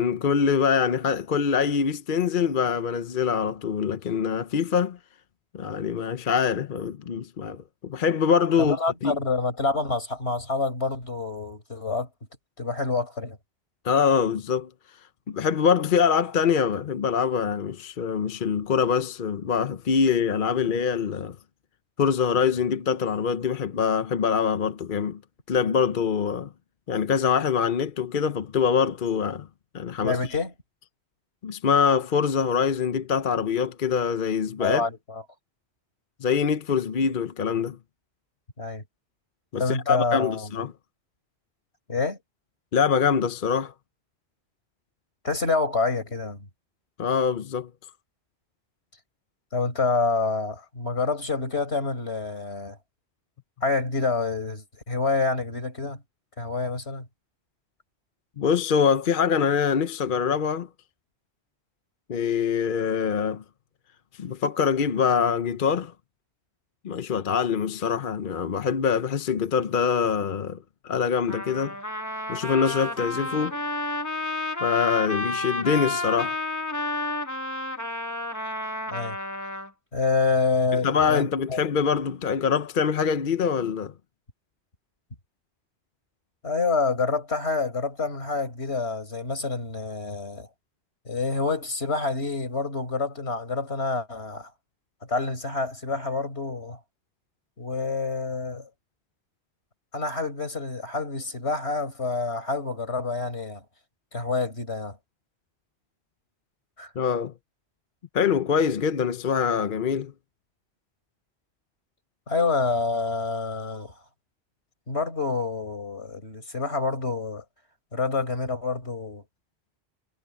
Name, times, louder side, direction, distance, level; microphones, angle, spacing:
voice 1, 0.0-5.0 5.5-8.8 9.0-9.2 13.8-14.7 15.3-21.4 22.0-25.2 25.5-26.5 26.9-29.5 29.7-30.2 31.4-34.9 36.2-37.8 39.5-40.7 42.7-43.7 47.0-47.7 58.4-60.7 62.1-63.4 64.2-65.9 66.8-71.8 72.3-73.6 74.6-76.4 80.8-83.9 107.0-107.3 108.1-110.1, left 6 dB, 55° left, 0.9 m, -24 dB
voice 2, 8.6-12.1 12.6-13.4 30.0-30.5 34.6-35.2 38.6-38.8 39.6-40.5 41.9-42.2 45.2-46.5 49.5-52.8 53.6-56.0 56.4-57.1 78.9-79.2 79.9-81.6 86.4-90.5 91.1-94.5 95.0-96.8 97.6-98.7 99.9-103.6 104.1-105.0 106.8-106.9 112.3-113.9 114.9-117.4 117.9-119.2, left 4 dB, 80° left, 5.2 m, -27 dB
Trumpet, 71.3-79.7, left 2 dB, 15° left, 1.2 m, -31 dB
omnidirectional pair, 1.1 m